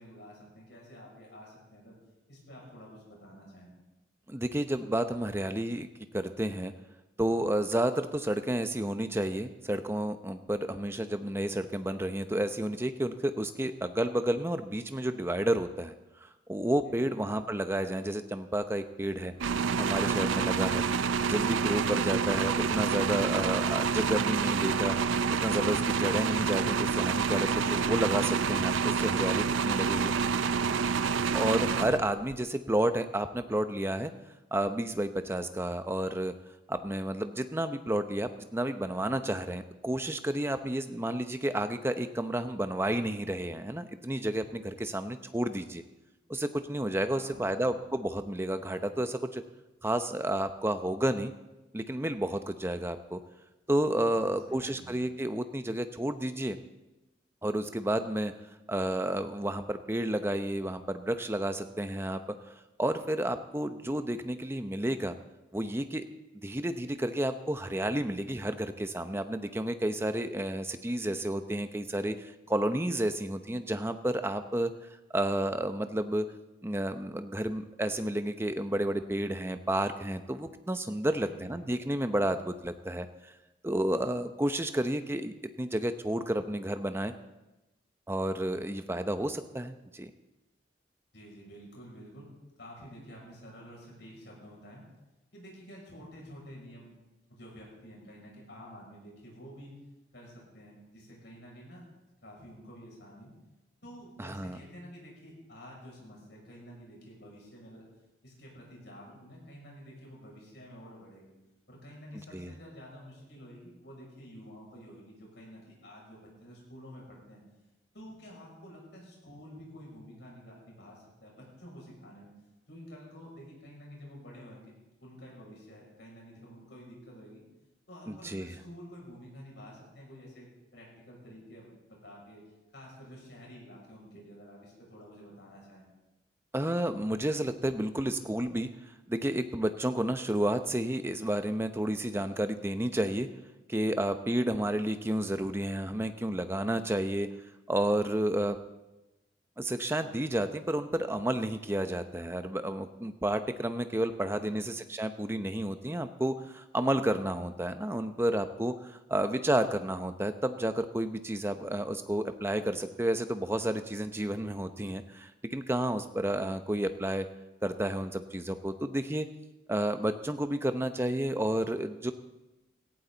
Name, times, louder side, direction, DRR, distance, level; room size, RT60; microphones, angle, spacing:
voice 1, 0.0-1.9 2.3-3.7 16.9-17.3 47.1-47.6 53.9-55.0 81.1-81.6 91.1-92.3 92.6-94.8 95.3-96.9 97.3-99.7 100.1-101.9 102.2-103.3 103.8-107.9 108.2-111.3 111.7-117.4 117.9-122.3 122.7-124.7 125.0-127.4 127.9-132.4 132.7-135.9 154.1-154.7, equal, 65° left, -3 dB, 6.5 m, -50 dB
voice 2, 4.3-5.9 6.1-6.7 7.2-19.3 19.8-20.8 21.3-25.0 25.3-30.1 31.3-34.1 34.5-36.3 36.7-45.8 46.3-49.4 49.8-51.3 51.7-53.2 53.7-56.6 57.4-58.3 58.7-62.2 62.8-65.2 65.5-66.1 66.4-74.7 75.1-76.3 76.6-83.3 83.6-87.1 88.1-90.1 104.2-104.6 112.3-112.5 128.1-128.5 136.5-138.7 139.1-143.3 143.7-147.3 147.7-148.6 149.6-167.2 167.6-169.3 169.7-172.1, right 1 dB, 15° right, 9 dB, 0.7 m, -31 dB
sound 1, 19.4-32.4, right 5 dB, 85° right, 0.5 m, -28 dB
17.5 x 16.0 x 4.0 m, 1.0 s
head